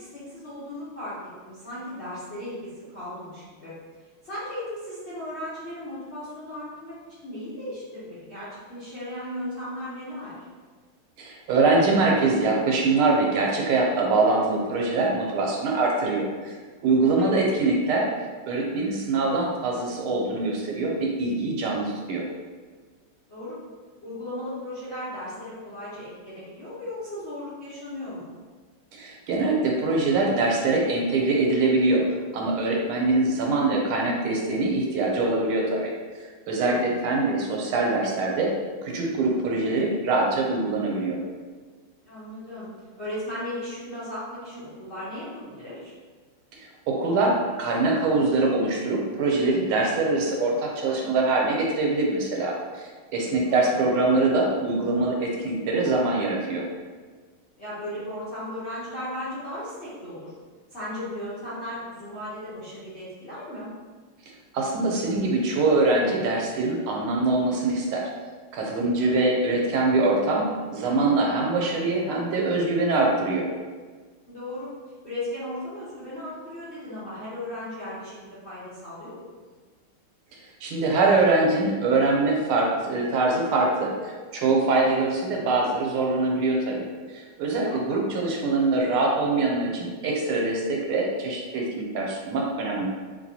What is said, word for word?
İsteksiz olduğunu fark ettim. Sanki derslere ilgisi kalmamış gibi. Sence eğitim sistemi öğrencilerin motivasyonunu arttırmak için neyi değiştirmeli? Gerçekten işe yarayan yöntemler neler? Öğrenci merkezli yaklaşımlar ve gerçek hayatla bağlantılı projeler motivasyonu artırıyor. Uygulamada etkinlikler öğretmenin sınavdan fazlası olduğunu gösteriyor ve ilgiyi canlı tutuyor. Doğru. Uygulamalı projeler derslere kolayca eklenebiliyor mu yoksa zorluk yaşanıyor mu? Genellikle projeler derslere entegre edilebiliyor ama öğretmenlerin zaman ve kaynak desteğine ihtiyacı olabiliyor tabii. Özellikle fen ve sosyal derslerde küçük grup projeleri rahatça uygulanabiliyor. Anladım. Öğretmenlerin iş yükünü azaltmak için okullar ne yapabilir? Okullar kaynak havuzları oluşturup projeleri dersler arası ortak çalışmalar haline getirebilir mesela. Esnek ders programları da uygulamalı etkinliklere zaman yaratıyor. Ya böyle bir ortamda öğrenciler bence daha istekli olur. Sence bu yöntemler uzun vadede başarıyı etkiler mi? Aslında senin gibi çoğu öğrenci derslerin anlamlı olmasını ister. Katılımcı ve üretken bir ortam zamanla hem başarıyı hem de özgüveni arttırıyor. Doğru. Üretken ortam özgüveni arttırıyor dedin ama her öğrenci her şekilde fayda sağlıyor mu? Şimdi her öğrencinin öğrenme farklı, tarzı farklı. Çoğu fayda görse de bazıları zorlanabiliyor tabii. Özellikle grup çalışmalarında rahat olmayanlar için ekstra destek ve çeşitli etkinlikler sunmak önemli.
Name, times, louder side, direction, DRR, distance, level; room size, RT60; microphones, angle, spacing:
voice 1, 0.0-3.7 4.2-10.5 17.2-17.4 23.3-23.6 24.0-28.3 36.6-37.1 42.0-42.7 43.0-45.9 50.2-50.4 50.9-51.3 53.5-53.9 57.6-60.3 60.7-63.7 69.1-69.2 74.3-74.7 75.0-78.2 78.4-79.4 84.8-85.0 87.6-88.0, left 1 dB, 50° left, -12 dB, 0.8 m, -36 dB
voice 2, 11.2-16.5 16.8-18.0 18.5-22.3 28.9-32.0 32.3-35.9 36.5-38.5 38.8-41.2 46.6-56.7 64.5-68.0 68.5-73.5 80.6-86.9 87.1-92.9, right 3 dB, 80° right, -1 dB, 1.5 m, -23 dB
3.3 x 3.3 x 2.7 m, 1.5 s
omnidirectional pair, 2.3 m